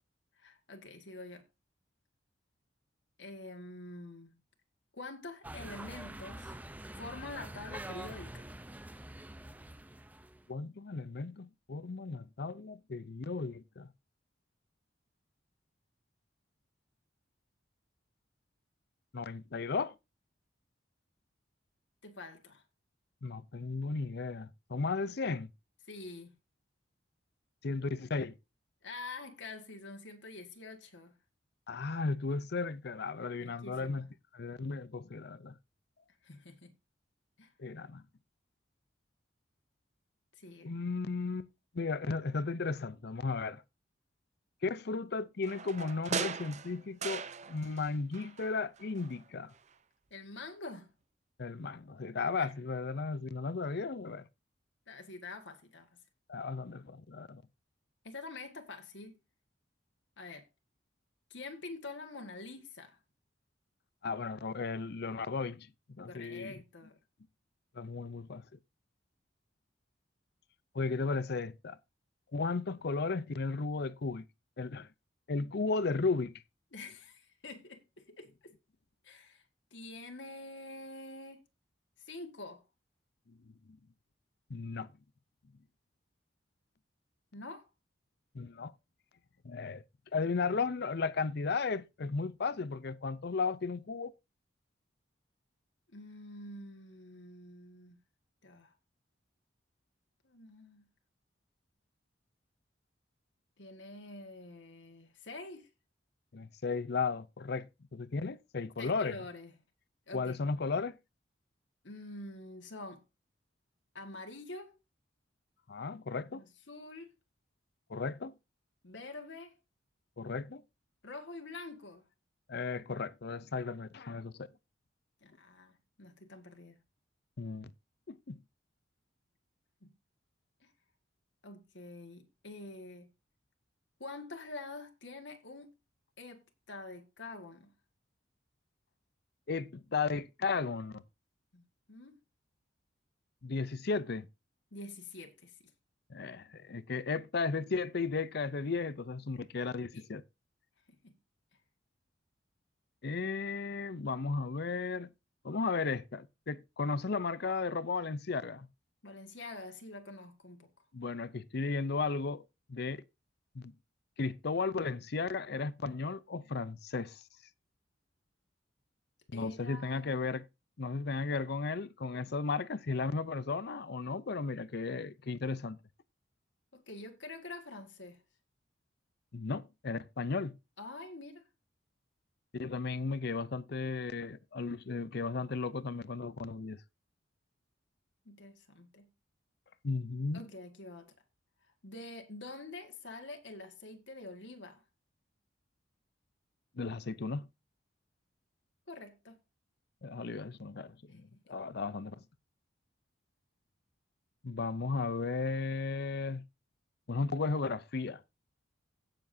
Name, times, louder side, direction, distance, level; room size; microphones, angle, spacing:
voice 1, 0.4-1.4 3.2-4.4 4.9-6.6 7.0-8.5 22.0-22.6 25.9-26.4 28.8-31.2 33.4-34.1 36.2-36.7 37.4-37.5 40.4-40.7 50.1-50.9 52.3-52.5 54.9-56.0 58.0-59.2 60.2-60.4 61.3-63.0 66.1-67.0 76.7-78.5 79.0-79.4 79.7-81.4 82.0-82.6 87.3-87.7 95.9-98.0 98.4-98.7 100.2-100.9 103.6-105.7 108.8-109.6 110.1-110.4 111.8-113.0 113.9-114.8 116.3-117.1 118.8-119.6 121.0-122.0 125.2-126.8 129.8-129.9 130.6-130.7 131.4-133.1 134.0-135.7 136.2-137.7 141.5-141.6 141.9-142.2 144.7-145.6 149.2-149.4 149.9-150.0 151.0-151.1 159.0-160.8 169.3-170.2 176.7-178.2 180.8-181.5 188.2-189.1 190.3-191.1 191.8-194.8 198.9-199.4 201.1-201.4, left 2 dB, 75° left, 1.8 m, -46 dB
sound 1, 5.4-10.5, right 1 dB, 10° right, 0.6 m, -46 dB
voice 2, 10.5-13.9 19.1-19.9 23.2-25.5 27.6-28.4 31.7-34.1 34.3-35.6 37.6-38.0 40.6-41.5 41.7-43.6 44.6-49.5 51.4-54.3 56.3-57.4 64.0-66.6 67.7-68.4 70.7-71.8 72.3-74.3 74.6-74.9 75.3-76.4 83.3-83.4 84.5-84.9 88.3-88.7 89.4-89.8 90.1-94.1 106.3-109.2 110.1-111.0 115.7-116.4 117.9-118.3 120.2-120.6 122.5-124.5 127.4-127.7 128.1-128.4 139.5-141.0 143.4-144.3 146.1-150.2 153.0-155.1 155.4-158.7 160.9-162.4 162.7-163.0 163.5-163.7 164.2-167.2 169.3-170.4 170.8-175.8 179.3-180.5 182.5-186.8 189.8-190.4 196.8-197.4 200.0-202.2 204.4-206.4 207.1-208.2, left 4 dB, 60° left, 0.6 m, -35 dB
sound 2, 45.4-47.9 48.1-49.2 49.5-49.6, right 6 dB, 40° right, 0.7 m, -39 dB
16.5 x 7.1 x 2.7 m
head